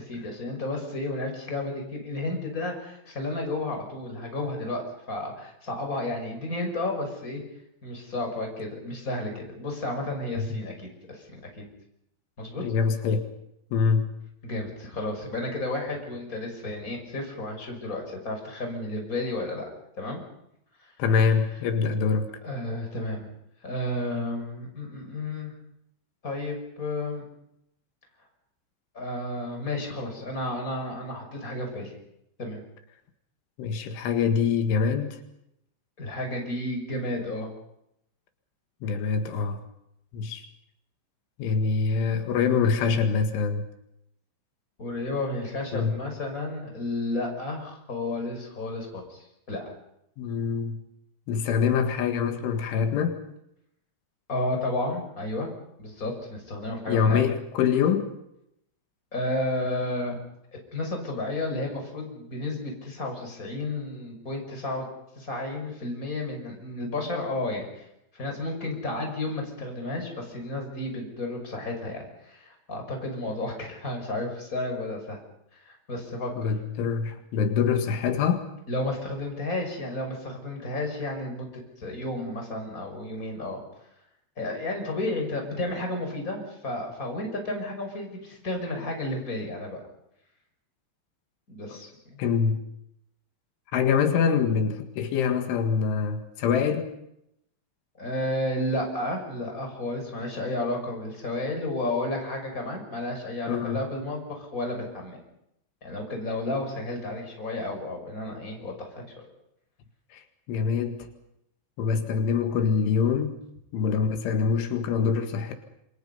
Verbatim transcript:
سيدي، عشان انت بس ايه ملعبتش اللعبة دي كتير. الهنت ده خلاني اجاوبها على طول، هجاوبها دلوقتي فصعبها يعني. اديني هنت اه بس ايه، مش صعبة كده، مش سهلة كده. بص عامة هي الصين، اكيد الصين اكيد. مظبوط. إجابة صحيحة. مم. جامد. خلاص يبقى انا كده واحد وانت لسه يعني ايه صفر، وهنشوف دلوقتي هتعرف تخمن اللي في بالي ولا لا. تمام. تمام، ابدأ دورك. آه، تمام. آم، م- م- م. طيب. آم، آه ماشي خلاص، انا انا انا حطيت حاجة في بالي. تمام. مش الحاجة دي جماد؟ الحاجة دي جماد اه. جماد اه. مش يعني آه، قريبة من الخشب مثلا؟ قريبة من الخشب مم. مثلا؟ لا خالص خالص خالص لا. مم. نستخدمها في حاجة مثلا في حياتنا؟ اه طبعا ايوه، بالظبط نستخدمها في حاجة في حياتنا. يومية كل يوم؟ آه الناس الطبيعية اللي هي المفروض بنسبة تسعة وتسعين بوينت تسعة وتسعين في المية من من البشر اه يعني. في ناس ممكن تعدي يوم ما تستخدمهاش، بس الناس دي بتضر بصحتها يعني. اعتقد الموضوع كده مش عارف صعب ولا سهل، بس فكر. بتضر بتضر بصحتها؟ لو ما استخدمتهاش يعني، لو ما استخدمتهاش يعني لمدة يوم مثلا او يومين اه. يعني طبيعي انت بتعمل حاجة مفيدة، ف... ف... وانت بتعمل حاجة مفيدة دي بتستخدم الحاجة اللي في بالي انا بقى. بس. كان حاجة مثلا بنحط فيها مثلا آه، سوائل؟ أه لا لا خالص، ملهاش اي علاقة بالسوائل. واقول لك حاجة كمان، ملهاش اي علاقة لا مم. بالمطبخ ولا بالحمام. يعني لو كده، لو لو سهلت عليك شوية، او او ان انا ايه وضحت لك شوية. جماد وبستخدمه كل يوم، ولو ما بستخدموش ممكن أضر بصحتي.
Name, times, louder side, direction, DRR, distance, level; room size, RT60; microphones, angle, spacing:
voice 1, 0.0-7.4 7.8-11.3 11.6-11.7 12.4-12.6 14.4-19.6 20.0-20.2 20.8-20.9 22.4-23.3 23.6-25.5 26.2-27.2 28.9-31.9 32.4-32.6 36.0-37.5 44.8-49.7 54.3-55.5 55.8-57.2 59.1-60.2 60.7-64.9 65.2-67.9 68.1-75.2 75.5-76.5 78.7-81.5 81.8-83.6 84.4-89.8 91.5-92.2 98.0-105.2 105.8-109.3 112.0-112.1, left 2 dB, 15° left, 2 dB, 6.1 m, -32 dB
voice 2, 12.6-13.3 13.7-14.1 21.0-22.3 33.6-35.2 38.8-39.6 40.1-40.5 41.4-43.6 45.7-45.9 50.2-50.8 51.3-53.2 56.9-58.1 76.4-78.5 92.2-92.6 93.7-96.9 103.5-103.8 110.1-110.2 110.5-111.1 111.8-113.4 113.7-115.5, left 6 dB, 85° left, 7 dB, 4.2 m, -25 dB
27.5 x 26.0 x 5.6 m, 0.79 s
omnidirectional pair, 5.4 m